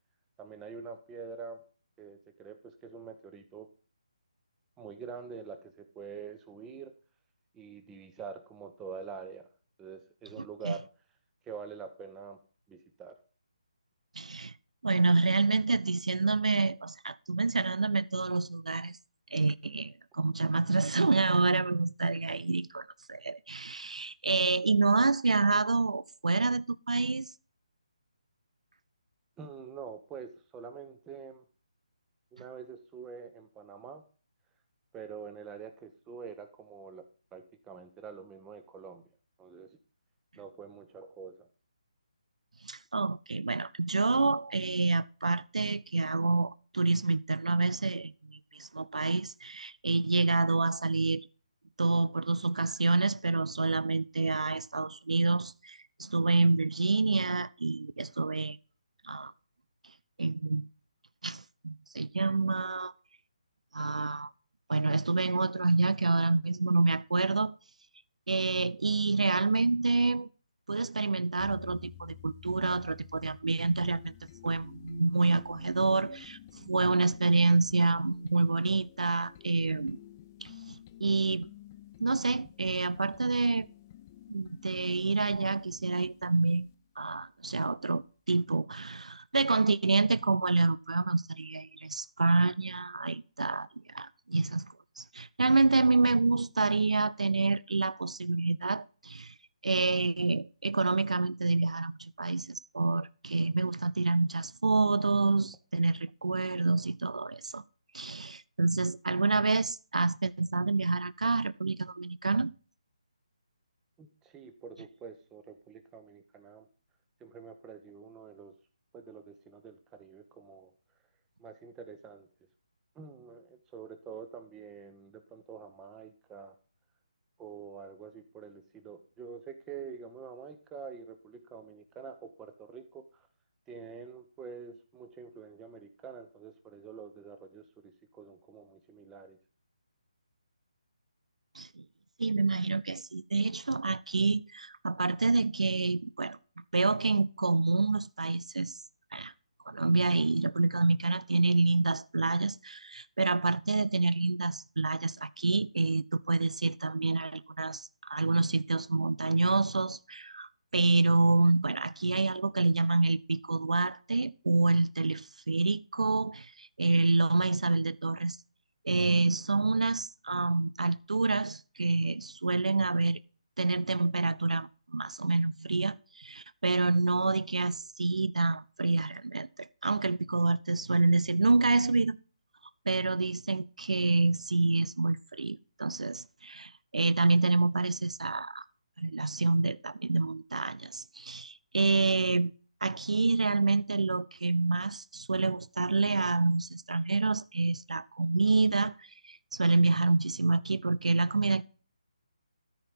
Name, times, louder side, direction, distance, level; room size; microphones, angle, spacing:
voice 1, 0.4-1.7 2.0-3.7 4.8-7.0 7.5-9.5 9.8-10.9 11.4-12.4 12.7-13.2 29.4-31.4 32.3-34.0 34.9-39.0 39.4-39.8 40.4-41.5 114.0-116.7 117.2-118.6 118.9-120.7 121.4-122.3 122.9-126.6 127.4-133.3 133.7-139.4, right 6 dB, 10° right, 1.1 m, -46 dB
voice 2, 10.4-10.8 14.2-14.5 14.8-19.0 19.3-27.3 42.6-51.3 51.8-58.6 59.0-59.3 60.2-60.6 61.2-62.9 63.7-64.3 64.7-67.5 68.3-70.3 70.7-74.1 74.4-80.0 80.4-81.5 82.0-83.7 84.3-86.7 87.0-94.7 95.0-99.3 99.6-107.6 107.9-112.5 141.5-141.9 142.2-148.8 149.1-149.3 149.7-168.4 168.8-173.2 173.6-182.2 182.9-188.6 189.0-192.5 192.8-201.6, right 3 dB, 85° right, 0.5 m, -27 dB
sound 1, 71.4-86.8, left 13 dB, 25° left, 0.6 m, -52 dB
13.5 x 4.6 x 5.5 m
figure-of-eight pair, 160°, 4 cm